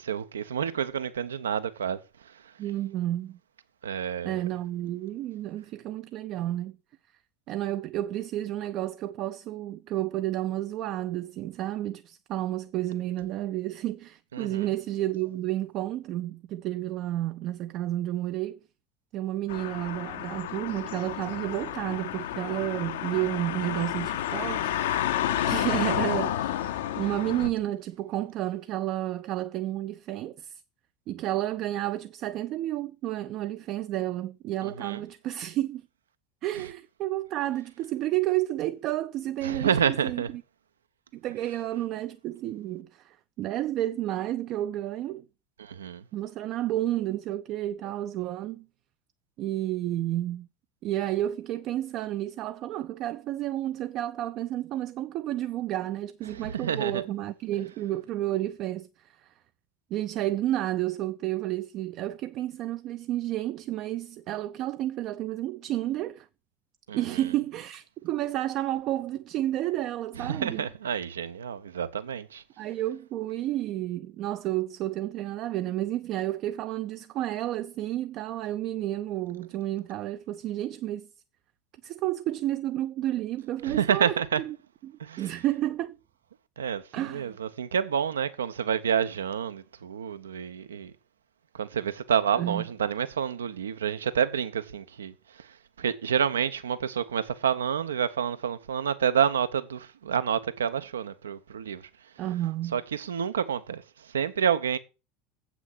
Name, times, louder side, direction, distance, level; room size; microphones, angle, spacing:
voice 1, 0.0-2.4 3.8-4.4 14.3-14.7 27.4-27.5 34.6-35.0 39.4-40.3 45.6-46.0 56.3-57.0 66.9-67.2 70.2-72.4 83.6-84.4 85.0-85.3 86.6-90.9 91.5-101.9 102.7-104.8, right 8 dB, 80° right, 0.8 m, -29 dB
voice 2, 2.6-3.4 4.2-6.8 7.5-18.6 19.1-24.7 25.5-30.6 31.1-35.8 36.4-40.2 41.1-45.3 46.1-48.6 49.4-50.5 50.8-59.3 59.9-66.3 66.9-70.6 72.6-81.1 81.8-84.5 84.8-86.0 86.9-87.4 92.4-92.6 102.2-102.8, right 14 dB, 50° right, 0.5 m, -31 dB
sound 1, 19.5-27.5, left 11 dB, 70° left, 0.8 m, -30 dB
8.1 x 6.2 x 7.3 m
figure-of-eight pair, 75°, 0 cm